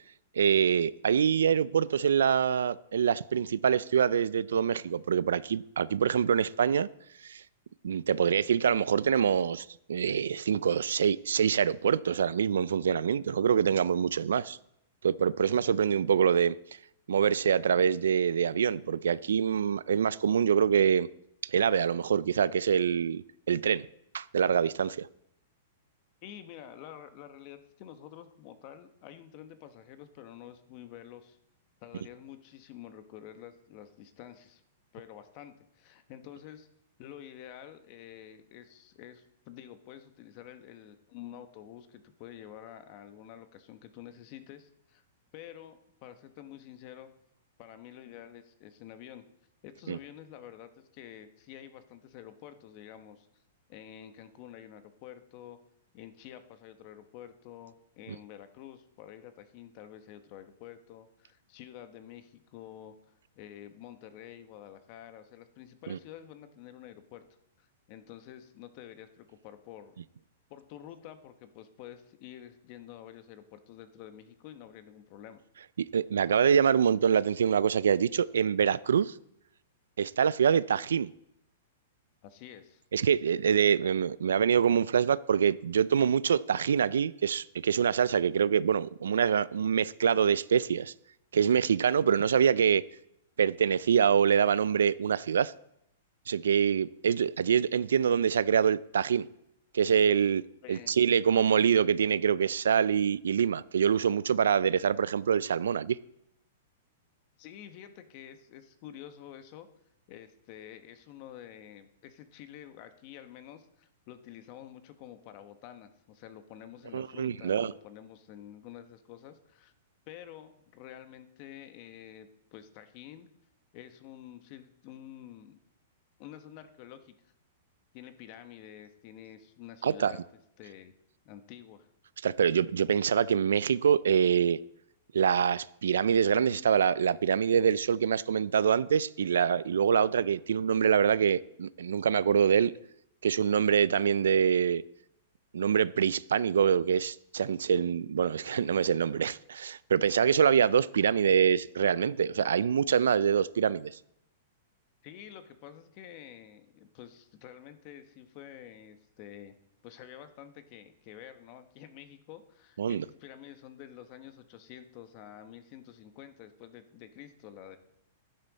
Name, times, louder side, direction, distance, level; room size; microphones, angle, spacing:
voice 1, 0.4-6.9 7.2-7.4 7.8-14.6 15.0-16.5 17.1-21.1 21.4-23.9 24.1-25.1 49.9-50.0 65.9-66.0 75.9-79.1 80.0-81.1 82.9-90.9 91.3-92.8 93.4-95.5 96.3-99.3 99.7-100.4 100.7-106.0 116.9-117.7 129.8-130.1 132.2-134.6 135.1-142.7 143.2-144.8 145.5-154.0 162.8-163.0, right 7 dB, 85° right, 0.4 m, -25 dB
voice 2, 26.2-31.4 31.8-34.6 34.9-36.7 37.0-45.0 45.3-47.1 47.6-49.2 49.6-53.3 53.7-55.6 55.9-67.2 67.6-70.0 70.5-75.4 82.2-82.8 100.6-101.0 107.4-109.7 110.1-119.7 120.1-123.3 123.7-125.6 126.2-127.1 127.9-130.2 130.6-130.9 131.2-131.9 155.0-159.6 159.8-167.8, left 11 dB, 45° left, 1.2 m, -49 dB
12.0 x 10.0 x 4.1 m
hypercardioid pair, 135°, 0 cm